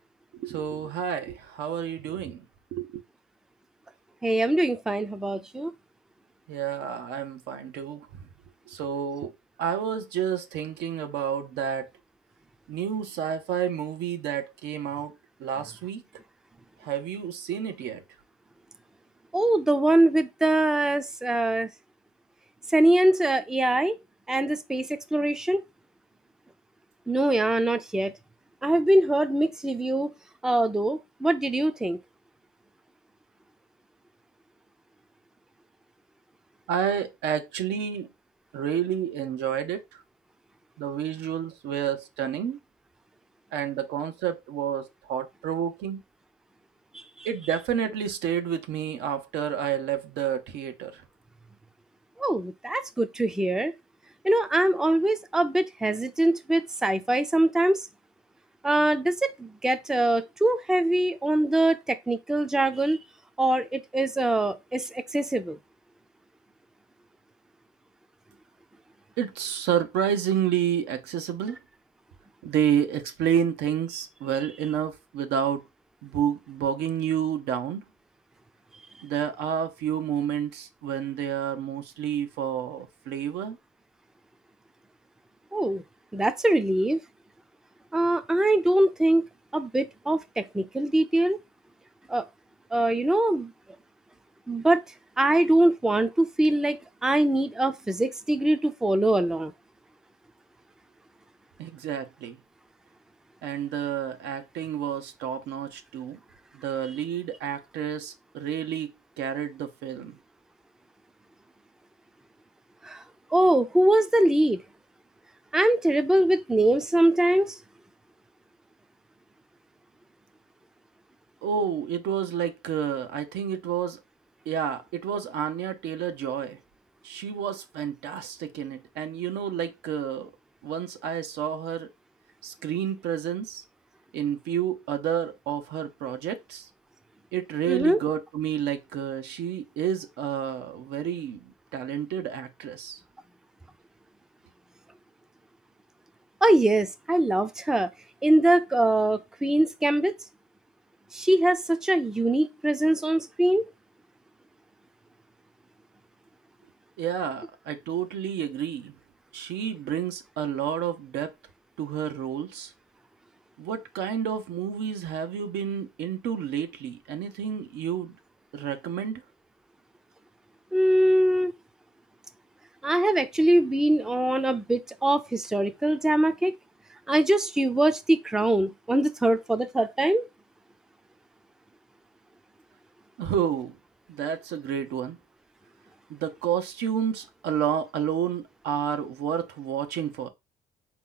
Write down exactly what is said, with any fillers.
So, hi, how are you doing? Hey, I'm doing fine. How about you? Yeah, I'm fine too. So, I was just thinking about that new sci fi movie that came out last week. Have you seen it yet? Oh, the one with the uh, sentient uh, A I and the space exploration? No, yeah, not yet. I have been heard mixed review uh, though. What did you think? I actually really enjoyed it. The visuals were stunning and the concept was thought provoking. It definitely stayed with me after I left the theater. Oh, that's good to hear. You know, I'm always a bit hesitant with sci-fi sometimes. Uh, does it get uh, too heavy on the technical jargon, or it is uh, is accessible? It's surprisingly accessible. They explain things well enough without bo- bogging you down. There are few moments when they are mostly for flavor. Oh, that's a relief. Uh, I don't think a bit of technical detail, uh, uh, you know, but I don't want to feel like I need a physics degree to follow along. Exactly. And the acting was top notch too. The lead actress really carried the film. Oh, who was the lead? I'm terrible with names sometimes. Oh, it was like, uh, I think it was, yeah, it was Anya Taylor Joy. She was fantastic in it. And you know, like, uh, once I saw her screen presence in few other of her projects, it really Mm-hmm. got to me like uh, she is a very talented actress. Oh, yes, I loved her in the uh, Queen's Gambit. She has such a unique presence on screen. Yeah, I totally agree. She brings a lot of depth to her roles. What kind of movies have you been into lately? Anything you'd recommend? Hmm, I have actually been on a bit of historical drama kick. I just rewatched The Crown on the third for the third time. Oh, that's a great one. The costumes alo- alone are worth watching for.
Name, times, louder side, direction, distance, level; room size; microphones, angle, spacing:
voice 1, 0.4-2.4 2.7-3.0 6.5-8.1 8.7-9.3 9.6-11.9 12.7-15.1 15.4-16.0 16.8-18.0 36.7-38.1 38.5-40.0 40.8-42.6 43.5-46.0 47.2-51.0 69.2-71.6 72.4-75.6 76.0-77.8 79.0-83.6 101.6-102.4 103.4-106.2 106.6-110.2 121.4-124.0 124.5-126.6 127.0-130.3 130.6-131.9 132.4-133.6 134.1-136.7 137.3-143.0 157.0-158.9 159.3-161.3 161.8-162.7 163.6-168.2 168.5-169.2 183.2-183.7 184.1-185.2 186.1-190.3, right 9 dB, 80° right, 0.8 m, -30 dB
voice 2, 4.2-5.7 19.3-21.7 22.7-24.0 24.3-25.6 27.1-28.1 28.6-30.1 30.4-32.0 46.9-47.3 52.2-53.7 54.2-57.9 58.6-63.0 63.4-65.6 85.5-85.8 86.1-87.0 87.9-89.3 89.5-91.4 92.1-92.3 92.7-93.5 94.5-94.8 95.2-99.5 112.8-113.0 113.3-114.6 115.5-117.6 137.7-138.0 146.4-147.9 148.2-150.1 151.1-153.6 170.7-171.5 172.8-176.6 177.1-180.3, right 1 dB, 5° right, 0.4 m, -23 dB
4.1 x 3.0 x 3.7 m
cardioid pair, 110°, 17 cm